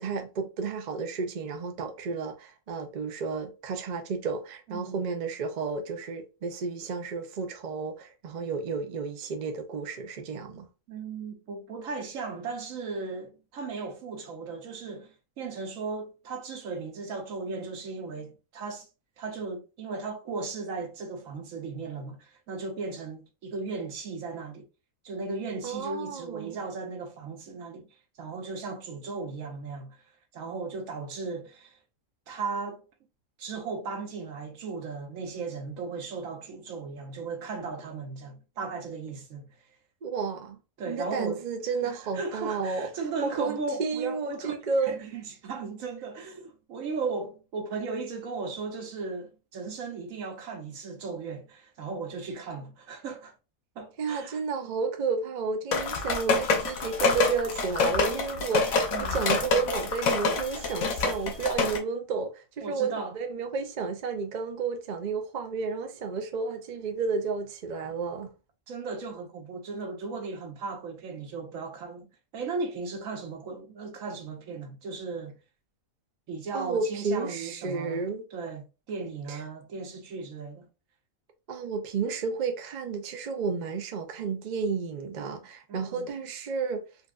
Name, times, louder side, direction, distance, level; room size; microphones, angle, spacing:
voice 1, 0.0-10.7 25.6-26.7 40.0-40.6 40.9-42.9 43.2-44.9 54.0-68.3 76.5-78.2 79.3-79.4 81.5-86.8, right 5 dB, 50° right, 0.5 m, -32 dB
voice 2, 4.7-5.0 10.9-18.9 19.2-24.6 25.0-27.9 28.2-30.0 30.3-31.8 32.3-32.8 33.4-39.5 40.8-41.4 41.8-44.5 44.8-53.3 53.8-54.4 58.9-59.2 62.6-63.1 68.7-75.3 76.3-78.0 78.3-80.7 85.7-86.1, right 4 dB, 75° right, 1.2 m, -36 dB
sound 1, 55.7-61.8, left 4 dB, 85° left, 1.3 m, -26 dB
4.2 x 2.4 x 2.4 m
omnidirectional pair, 1.4 m